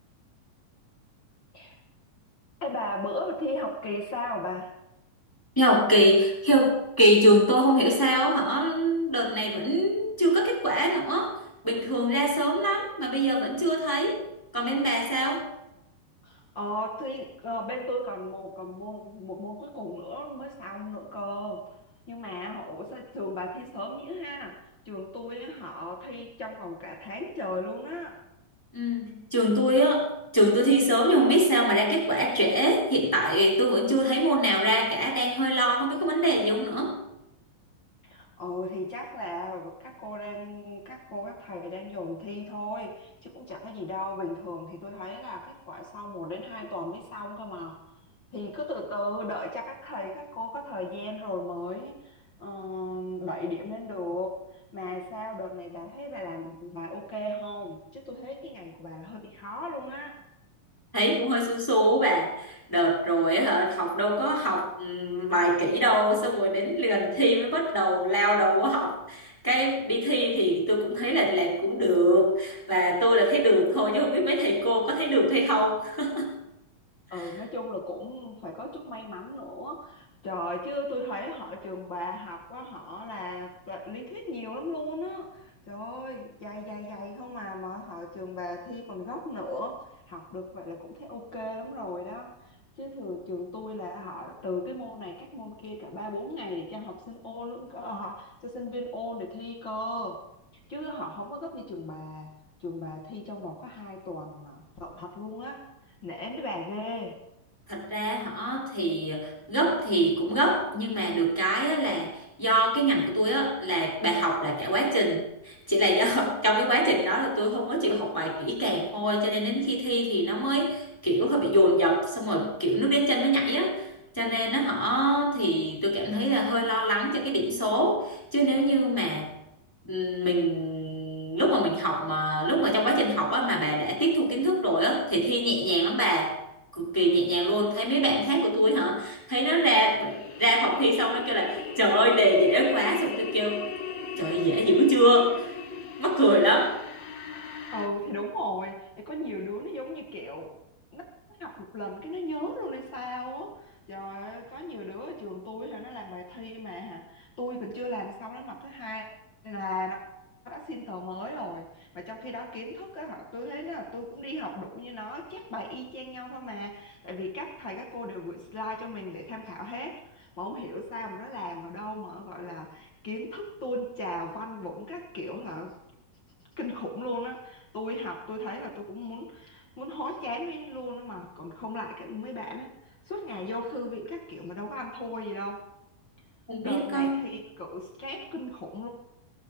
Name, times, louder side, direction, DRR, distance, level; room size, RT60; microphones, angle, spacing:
voice 1, 2.6-4.7 16.2-21.8 22.1-28.2 38.0-47.8 48.3-60.2 77.1-100.2 100.7-102.3 102.6-105.7 106.0-107.2 147.7-150.5 150.9-151.0 151.4-159.1 159.4-160.0 160.4-175.7 176.6-185.6 186.6-188.9, left 1 dB, 40° left, 0 dB, 2.3 m, -36 dB
voice 2, 5.6-11.3 11.6-14.2 14.5-15.5 28.7-37.1 60.9-76.4 107.7-112.1 112.4-123.9 124.1-129.3 129.9-136.3 136.8-143.6 144.2-145.6 146.0-146.8 186.5-187.3, equal, 5° left, 0 dB, 3.3 m, -24 dB
sound 1, 140.1-147.9, left 7 dB, 60° left, 2.1 m, -37 dB
20.5 x 13.5 x 3.9 m, 0.87 s
omnidirectional pair, 4.0 m